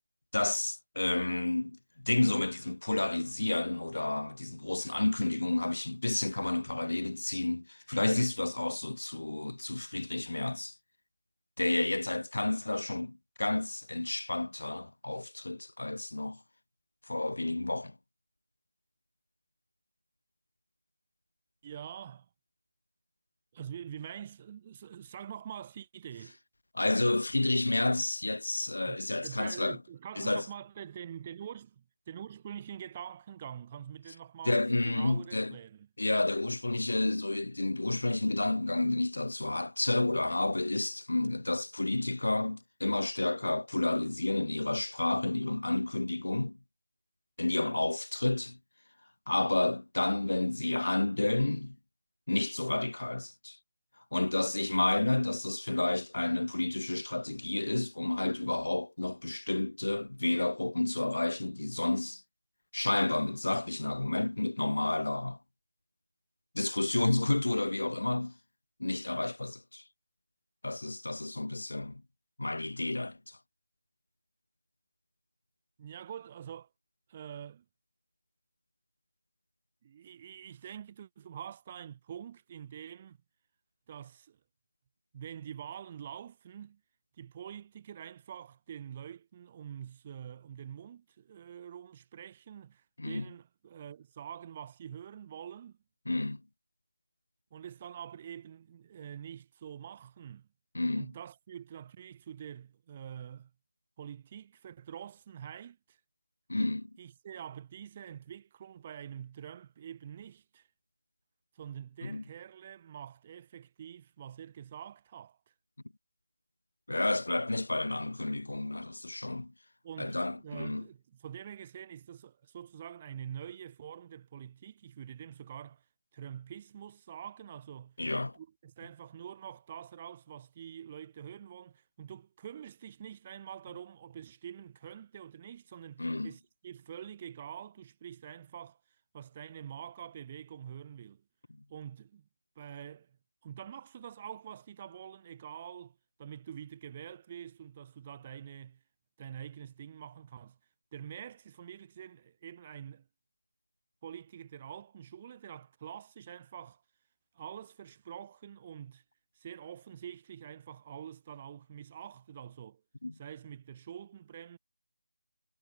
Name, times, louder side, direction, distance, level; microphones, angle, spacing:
voice 1, 0.3-10.7 11.6-16.4 17.1-17.9 26.7-29.8 30.2-30.4 34.4-35.6 36.0-46.6 47.4-48.6 49.3-51.8 52.3-53.6 54.1-62.2 62.7-65.4 66.5-68.4 68.8-69.8 70.6-72.0 72.4-73.4 93.0-93.3 96.1-96.4 100.7-101.1 106.5-106.9 112.0-112.2 116.9-119.5 120.0-120.9 128.0-128.4 136.0-136.3 163.0-163.1, left 2 dB, 85° left, 2.9 m, -30 dB
voice 2, 21.6-22.3 23.5-26.4 28.9-35.9 75.8-76.7 77.1-77.7 79.8-83.2 83.9-84.4 85.1-86.8 87.2-95.8 97.5-100.5 100.9-103.5 104.0-106.0 107.0-110.7 111.6-115.4 119.8-125.8 126.1-128.0 128.4-138.8 139.1-141.2 141.7-142.3 142.6-143.2 143.4-148.8 149.2-150.6 150.9-153.1 154.0-156.8 157.3-159.0 159.4-162.8 163.1-164.6, right 9 dB, 25° right, 5.3 m, -46 dB
figure-of-eight pair, 170°, 0 cm